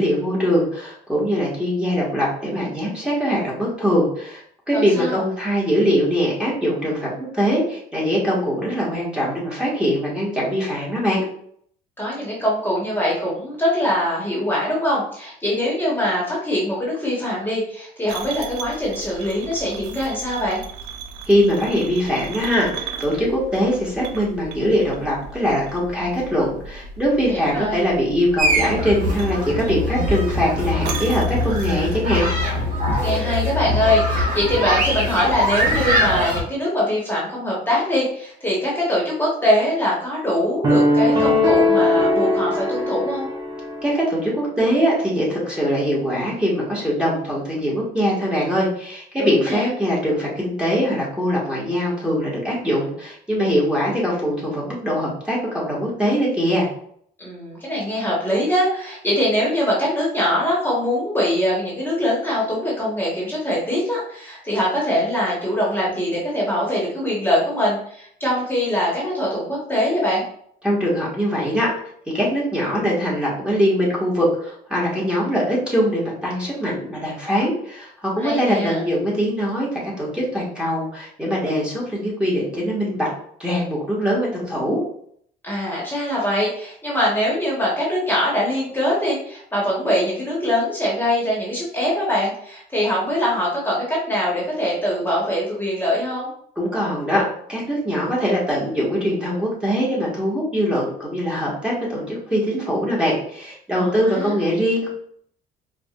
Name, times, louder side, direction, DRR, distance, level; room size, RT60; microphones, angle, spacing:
voice 1, 0.0-11.2 21.2-32.3 43.8-56.7 70.6-71.7 72.1-83.1 83.4-84.8 96.6-97.2 97.5-104.9, equal, 5° right, -6 dB, 1.3 m, -22 dB
voice 2, 4.7-5.2 12.0-20.6 27.3-27.9 33.0-43.3 49.2-49.7 57.2-70.2 78.2-78.8 85.4-96.3 103.8-104.3, left 1 dB, 10° left, -4 dB, 1.3 m, -23 dB
sound 1, 18.1-32.5, right 4 dB, 85° right, 0.6 m, -36 dB
sound 2, 28.4-36.4, left 1 dB, 55° right, 1.3 m, -22 dB
sound 3, 40.6-43.9, left 2 dB, 25° right, 0.8 m, -19 dB
4.8 x 2.4 x 2.4 m, 0.64 s
cardioid pair, 110°, 17 cm